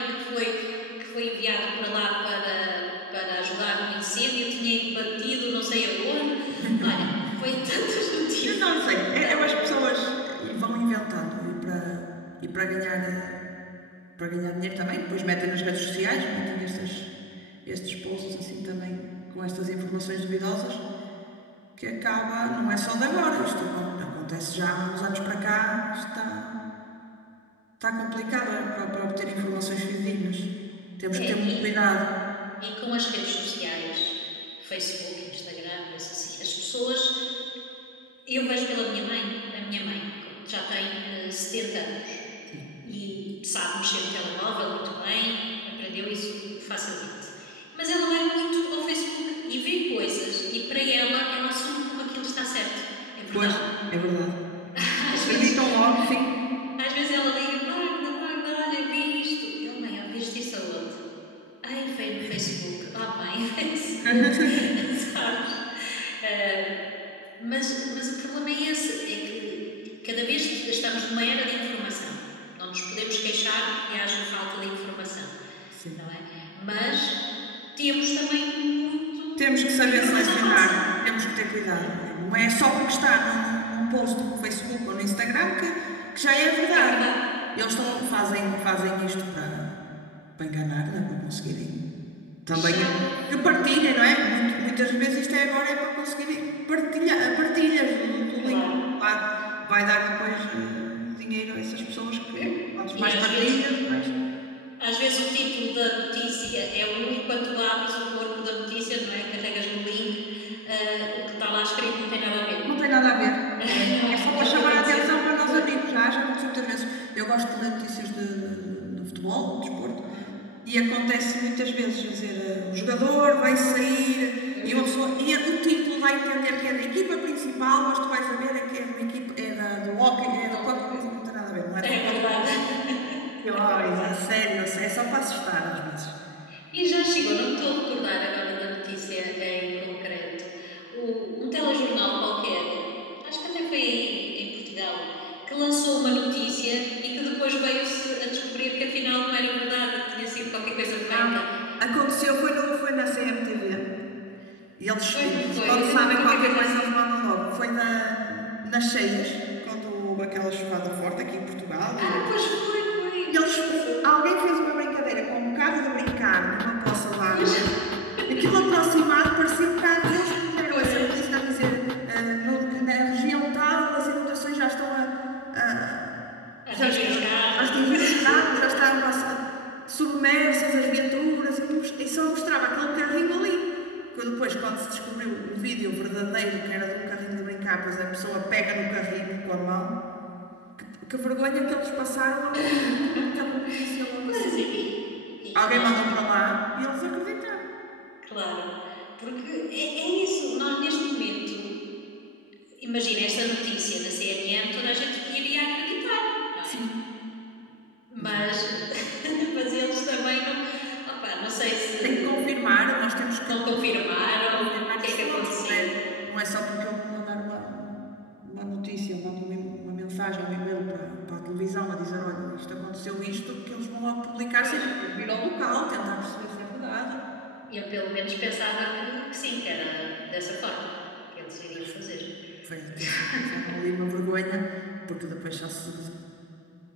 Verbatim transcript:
que foi, que foi enviado para lá para, para ajudar no incêndio, tinha batido não sei aonde. Olha, foi tantas notícias. Não, não sei, é, eu acho que pessoas vão inventando e para, e para, ganhar, para ganhar dinheiro também, depois metem nas redes sociais, metem estes, estes posts assim também, com estas informações duvidosas, que acaba, não é só de agora, isto acontece já há uns anos para cá, está, está complicado para, para obter informações fidedignas. Temos que ter muito cuidado. E com as redes sociais, Facebook, Instagram, assim, as pessoas, eu vejo pela minha mãe, a minha mãe já tem uh, setenta anos e sabe mexer no telemóvel muito bem, aprendeu isso facilmente. Mas ela vai muito ao Facebook e vê coisas e para ela, ela assume como aquilo está certo. É verdade. Pois, é verdade. Às vezes, logo, sim. Às vezes ela liga, Magda, Magda, olha, vi isto. Eu, mãe, viste isto aonde? Ai, veio no Facebook. Oh, mãe, Facebook. Sabes? Uh, mas, mas o problema é esse, é que cada vez estamos numa era de informação. Não nos podemos queixar que haja falta de informação. Sim. Não é? Mas temos também muito... Temos que saber selecionar, temos que ter cuidado. Não é só porque está num, num post no Facebook ou no Instagram que, que já é verdade. É Eles estão, fazem, fazem isto para, para enganar, não é? Para conseguirem também que partilhem, não é? Muito, muitas vezes isto é agora é para conseguirem partilhar, partilhas do link. Claro, vai dar depois uh, dinheiro a essas pessoas que quantos mais partilhas, mais... Às vezes o título da notícia é um e quando tu abres o corpo da notícia, não é? Carregas no link, uh, o que está lá escrito não tem nada a ver. Não tem nada a ver. É só para chamar a atenção para nós amigos. Já já muitas vezes. Eu gosto de ler notícias de, de, de futebol, de desporto, e acontece muitas vezes dizer uh, o jogador vai sair e uma pessoa. E o título vai entender que é da equipa principal, mas tu vais saber é que é da equipa, é da, do hockey, é da qualquer coisa, não tem nada a ver. Não é, é verdade. Eu, a sério, é só para assustar às vezes. E já chegou, não estou a recordar agora da notícia em concreto, o, um telejornal qualquer, acho que até foi aí em Portugal, que lançou uma notícia e que depois veio-se a descobrir que afinal não era verdade, que tinha sido qualquer coisa feita. Aconteceu, foi, no, foi na C M T V. E eles, foi, quando sabem qualquer coisa, eles mandam logo. Foi na, nas cheias, quando houve aquela chuvada forte aqui em Portugal. Ah, pois foi. Eles, alguém fez uma brincadeira com um bocado de brincar numa poça d'água. Aquilo aproximado parecia um bocado. Eles fizeram essa notícia a dizer uh, na região tal, as inundações já estão a. a já estão já estão a submersas as viaturas e só mostrava aquele carrinho ali. Que depois, quando se descobriu o vídeo verdadeiro, que era de um carrinho de brincar, pois a pessoa pega no carrinho com a mão. Que vergonha que eles passaram a Mas, alguém mandou para lá e eles acreditaram. Claro, porque é, é isso, nós neste momento, imagina esta notícia da C N N, toda a gente iria acreditar, não é? Sim. Mas, mas eles também não, opa, não sei se... Tem que confirmar, nós temos que... Não confirmar, ou confirmar o que é que aconteceu. Não é só porque eu vou mandar uma, uma notícia, uma, uma mensagem, um e-mail para, para a televisão a dizer, olha, isto aconteceu isto, que eles vão logo publicar sem vir ao local, tentar perceber se é verdade. Eu pelo menos pensava que sim, que era dessa forma que eles iriam fazer. Foi ali uma vergonha, porque depois só se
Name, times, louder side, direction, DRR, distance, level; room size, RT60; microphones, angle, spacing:
voice 1, 0.0-2.8 3.1-7.0 7.4-8.8 9.2-9.6 18.2-18.3 28.1-28.5 31.1-31.6 32.6-34.3 34.6-37.3 38.3-42.2 42.8-45.4 45.8-52.7 53.1-53.6 54.7-56.1 56.8-61.0 61.6-66.8 67.4-69.6 70.0-72.2 72.6-77.2 77.8-80.8 81.7-81.9 86.7-87.1 92.5-93.1 93.4-93.6 98.4-98.8 102.4-102.5 102.9-103.6 104.8-112.6 113.6-115.1 115.5-115.6 120.0-120.3 124.5-124.8 130.5-131.0 131.8-133.2 133.5-134.1 134.9-135.0 136.5-142.9 143.2-151.6 155.0-156.9 161.8-164.0 167.3-167.9 168.2-168.3 170.1-171.1 176.6-178.4 178.7-178.8 192.5-195.0 195.4-196.0 198.2-201.7 202.8-206.3 206.5-206.8 208.1-212.5 213.4-215.9 224.6-224.8 227.7-230.9 231.4-233.7, left 1 dB, 45° left, 1 dB, 6.2 m, -28 dB
voice 2, 6.6-7.3 8.5-12.1 12.4-13.4 14.2-17.1 17.7-20.8 21.8-26.5 27.8-30.5 31.0-32.1 42.5-42.6 53.3-53.6 53.9-54.4 55.1-56.4 62.2-62.4 64.0-65.1 75.8-76.0 79.4-80.8 81.0-87.0 87.5-89.8 90.4-91.9 92.5-92.9 93.3-98.7 99.0-104.1 112.7-113.4 113.7-120.3 120.6-132.1 133.4-136.1 151.1-151.3 151.8-153.9 154.8-162.2 163.3-167.6 168.3-175.1 175.5-176.2 176.7-177.2 177.6-179.4 179.9-183.7 184.1-189.9 190.8-192.8 193.4-194.6 195.5-197.7 206.7-207.0 208.2-208.4 212.0-213.6 214.5-215.9 216.3-218.0 218.4-227.2 231.7-232.1 232.7-233.1 233.5-234.7 235.1-236.1, right 2 dB, 55° right, 2 dB, 3.5 m, -26 dB
sound 1, 166.1-172.2, right 4 dB, 75° right, 1.0 m, -29 dB
25.5 x 22.5 x 9.9 m, 2.8 s
head